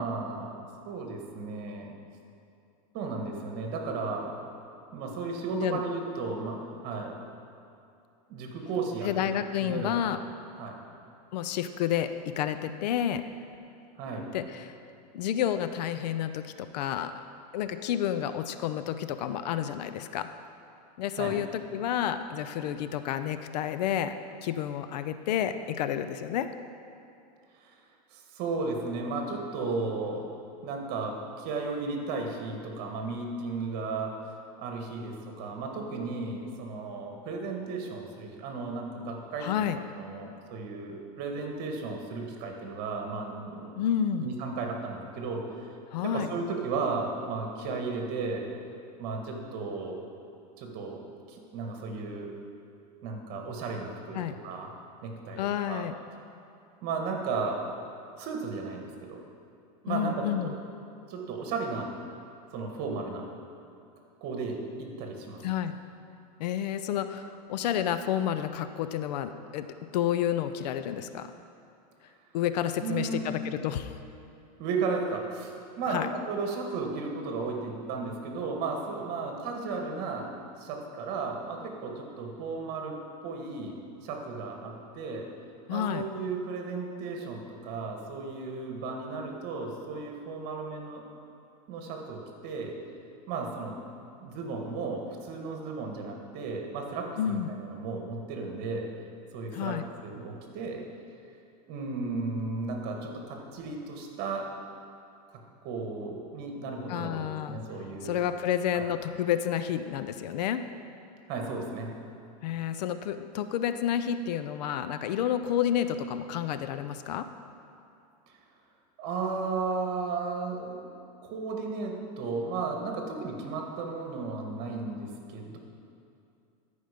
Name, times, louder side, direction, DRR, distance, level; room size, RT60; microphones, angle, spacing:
voice 1, 0.0-2.0 2.9-4.3 4.9-7.2 8.3-9.3 9.6-10.0 10.5-10.8 14.0-14.3 21.2-21.4 27.7-27.8 28.1-30.3 30.6-34.1 34.6-39.5 39.9-43.8 44.2-45.4 46.0-48.5 49.0-50.0 50.6-52.3 53.0-54.7 55.0-55.9 56.8-57.6 58.2-59.2 59.8-60.5 61.1-61.9 62.5-63.3 64.2-65.4 72.8-73.3 74.6-80.3 80.6-82.9 83.2-83.8 84.0-85.3 85.7-91.0 91.7-92.8 93.3-93.8 94.2-98.9 99.3-100.8 101.7-104.5 105.3-108.2 108.7-108.8 111.3-111.9 119.0-120.9 121.2-125.6, right 4 dB, 50° right, 2 dB, 1.8 m, -34 dB
voice 2, 9.0-10.2 11.3-13.2 14.3-14.8 15.1-17.1 17.5-20.3 21.0-24.2 24.4-26.5 39.4-39.8 43.7-44.3 45.9-46.3 54.1-54.3 55.4-55.9 59.9-60.5 65.4-65.7 66.4-69.7 69.9-71.3 72.3-73.9 75.9-76.1 85.7-86.0 97.2-97.5 99.5-99.9 106.9-107.6 108.0-110.6 112.4-117.3, left 10 dB, 80° left, 10 dB, 0.6 m, -30 dB
13.5 x 5.2 x 5.2 m, 2.6 s
supercardioid pair, 125°, 21 cm